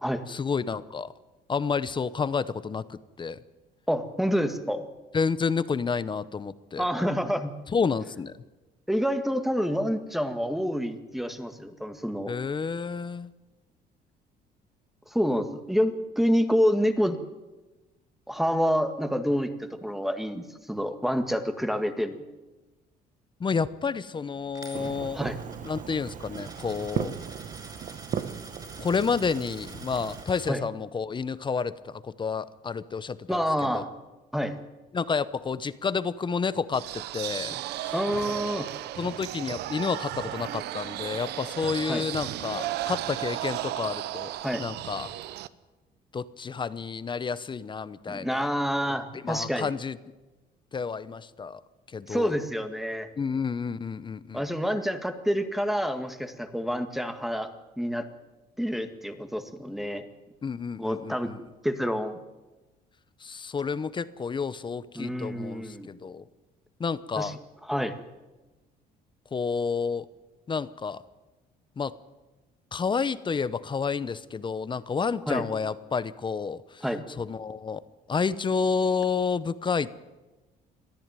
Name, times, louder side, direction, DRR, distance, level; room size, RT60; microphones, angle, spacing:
voice 1, 0.3-1.1 1.5-3.4 5.1-6.9 7.7-8.3 12.3-13.3 23.4-25.2 25.6-27.2 28.8-33.8 34.9-36.9 37.1-37.9 39.0-44.3 44.6-45.1 46.1-48.5 49.1-50.0 50.7-51.6 51.9-52.4 53.2-54.4 60.4-61.4 63.2-66.2 66.8-67.4 69.3-70.1 70.5-71.0 71.8-71.9 72.7-76.8 77.2-77.8 78.1-80.1, left 5 dB, 30° left, 16 dB, 0.9 m, -30 dB
voice 2, 3.9-4.8 6.8-7.5 8.9-12.3 15.1-17.2 18.3-22.2 25.1-25.4 30.5-30.6 33.3-33.9 34.3-34.6 37.5-37.6 37.9-38.7 41.9-42.0 44.4-44.6 48.1-49.7 52.1-53.1 54.3-58.1 58.6-60.1 60.8-61.3 61.6-62.2 64.9-65.9 67.2-67.3 67.7-68.0 75.3-75.5 76.8-77.1, equal, ahead, 8 dB, 1.8 m, -28 dB
Coin (dropping), 24.6-30.5, right 3 dB, 25° right, 4.8 m, -48 dB
Fireworks, 24.7-30.2, right 8 dB, 50° right, 1.3 m, -37 dB
sound 1, 36.7-45.5, right 14 dB, 80° right, 0.9 m, -34 dB
22.0 x 14.0 x 9.1 m, 1.1 s
cardioid pair, 110°, 17 cm